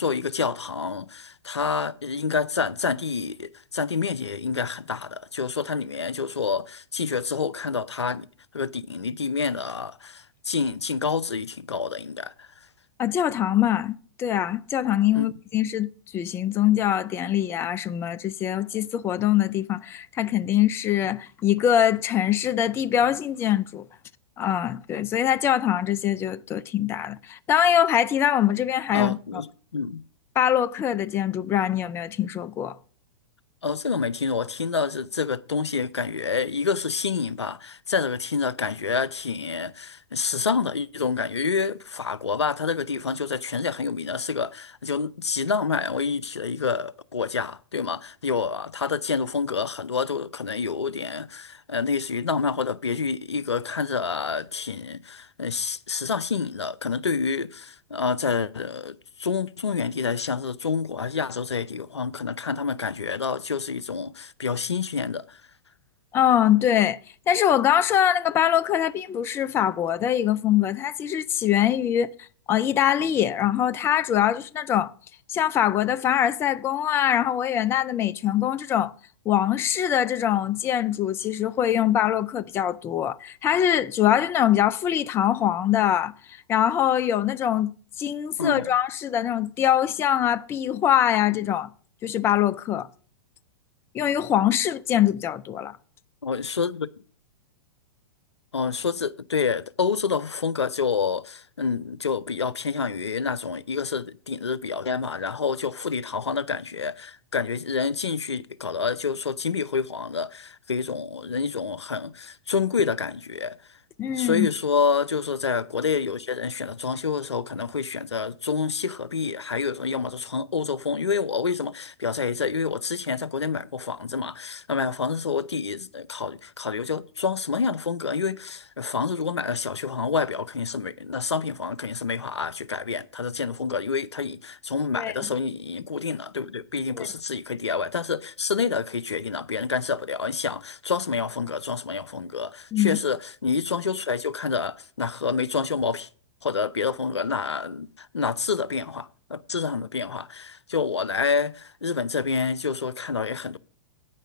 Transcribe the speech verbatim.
作为一个教堂，它应该占占地占地面积应该很大的。就是说它里面就是说进去了之后看到它那个顶离地面的近近高值也挺高的，应该。啊，教堂嘛，对啊，教堂因为嗯毕竟是举行宗教典礼啊，什么这些祭祀活动的地方，它肯定是一个城市的地标性建筑。啊，对，所以它教堂这些就都挺大的。当然又还提到我们这边还有那哦，个嗯。巴洛克的建筑，不知道你有没有听说过？哦，这个没听过，我听到这这个东西，感觉一个是新颖吧，再这个听着感觉挺时尚的一种感觉。因为法国吧，它这个地方就在全世界很有名的，是个就集浪漫为一体的一个国家，对吗？有啊它的建筑风格很多都可能有点呃类似于浪漫或者别具一格，看着挺呃时时尚新颖的。可能对于呃，在呃中中原地带，像是中国啊、亚洲这些地方，可能看他们感觉到就是一种比较新鲜的。嗯，对。但是我刚刚说到那个巴洛克，它并不是法国的一个风格，它其实起源于呃意大利，然后它主要就是那种像法国的凡尔赛宫啊，然后维也纳的美泉宫这种王室的这种建筑，其实会用巴洛克比较多。它是主要就是那种比较富丽堂皇的，然后有那种金色嗯，装饰的那种雕像啊、壁画呀，这种就是巴洛克，用于皇室建筑比较多了。我说这个哦，说这对欧洲的风格就嗯就比较偏向于那种，一个是顶子比较尖嘛，然后就富丽堂皇的感觉，感觉人进去搞得就是说金碧辉煌的，给一种人一种很尊贵的感觉。所以嗯。说，就是说在国内有些人选择装修的时候，可能会选择中西合璧，还有一种要么是纯欧洲风。因为我为什么比较在意这？因为我之前在国内买过房子嘛，那买房子的时候，我第一考虑考虑就装什么样的风格。因为房子如果买了小区房，外表肯定是没，那商品房肯定是没法去改变它的建筑风格，因为它已从买的对。时候你已经固定了，对不对？毕竟不是自己可以 D I Y，但是室内的可以决定了，别人干涉不了。你想装什么样风格，装什么样风格。确嗯。实，你一装修出来就看着那和没装修毛坯或者别的风格那那质的变化，呃质上的变化。就我来日本这边，就说看到也很多。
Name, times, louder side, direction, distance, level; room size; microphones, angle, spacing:
voice 1, 0.0-8.3 8.5-12.5 15.1-15.3 28.9-30.0 33.6-65.4 88.4-88.7 96.2-96.9 98.5-113.6 114.2-146.1 146.4-153.6, left 5 dB, 85° left, 0.5 m, -28 dB
voice 2, 13.0-23.9 24.4-29.4 30.4-32.8 66.1-67.0 67.3-72.1 72.5-74.9 75.3-78.9 79.3-86.1 86.5-87.7 88.0-91.7 92.0-92.9 93.9-95.8 114.0-114.5 135.0-135.3 136.9-137.1 142.7-143.0, left 11 dB, 20° left, 0.4 m, -23 dB
9.0 x 5.4 x 7.4 m
figure-of-eight pair, 105°, 14 cm